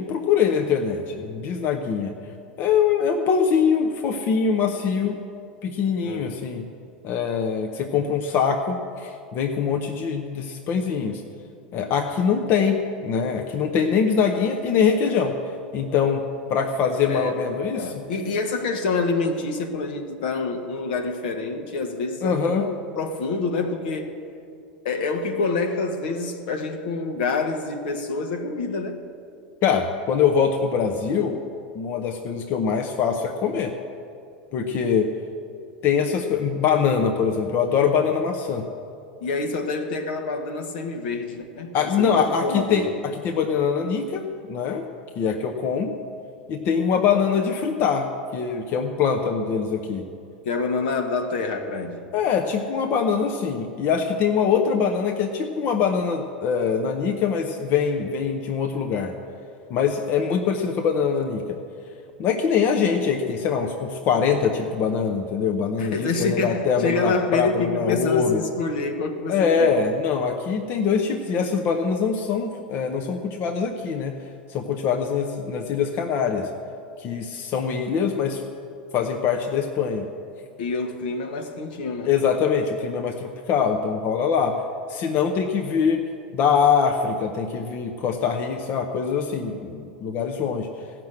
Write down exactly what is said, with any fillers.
Procura aí na internet, bisnaguinha. É, é um pãozinho fofinho, macio, pequenininho, assim. É, que você compra um saco, vem com um monte de, desses pãezinhos. É, aqui não tem, né? Aqui não tem nem bisnaguinha e nem requeijão. Então, para fazer mais ou menos isso... E, e essa questão alimentícia, quando a gente está num lugar diferente, às vezes uhum. é profundo, né? Porque é, é o que conecta, às vezes, a gente com lugares e pessoas, é comida, né? Cara, quando eu volto pro Brasil, uma das coisas que eu mais faço é comer. Porque tem essas coisas... Banana, por exemplo. Eu adoro banana maçã. E aí só deve ter aquela banana semi-verde, né? Ah, não, aqui tem, aqui tem banana nanica, né? Que é a que eu como. E tem uma banana de fritar, que, que é um plântano deles aqui. Que é a banana da terra, grande. É, tipo uma banana assim. E acho que tem uma outra banana que é tipo uma banana é, nanica, mas vem, vem de um outro lugar. Mas é muito parecido com a banana nanica. Não é que nem a gente aí, que tem, sei lá, uns, uns quarenta tipos de banana, entendeu? Banana de você chega, até chega na feira e fica pensando se escolher qual que você É, quer. Não, aqui tem dois tipos, e essas bananas não são, é, não são cultivadas aqui, né? São cultivadas nas, nas Ilhas Canárias, que são ilhas, mas fazem parte da Espanha. E o clima é mais quentinho, né? Exatamente, o clima é mais tropical, então rola lá. Se não, tem que vir da África, tem que vir Costa Rica, sabe? Coisas assim, lugares longe.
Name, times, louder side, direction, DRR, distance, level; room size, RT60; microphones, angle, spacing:
voice 1, 0.0-2.1 2.6-5.2 5.6-6.6 7.0-11.2 11.7-15.4 15.7-16.2 16.5-17.9 22.2-22.7 29.6-31.4 31.7-33.7 34.5-35.1 35.8-38.6 41.7-44.8 45.2-45.9 46.5-48.1 48.3-50.0 52.1-59.1 59.7-61.4 62.2-68.4 69.3-74.1 74.5-76.5 77.0-78.4 78.9-80.1 82.1-84.5 84.9-86.0 86.3-90.7, left 6 dB, 45° left, 4 dB, 0.9 m, -23 dB
voice 2, 6.0-6.4 17.1-17.5 17.7-24.1 24.8-29.0 39.2-41.7 42.0-42.9 50.4-52.0 65.8-69.7 80.6-82.1, left 3 dB, 70° left, 5 dB, 1.3 m, -27 dB
15.0 x 6.0 x 7.8 m, 2.5 s
hypercardioid pair, 95°, 5 cm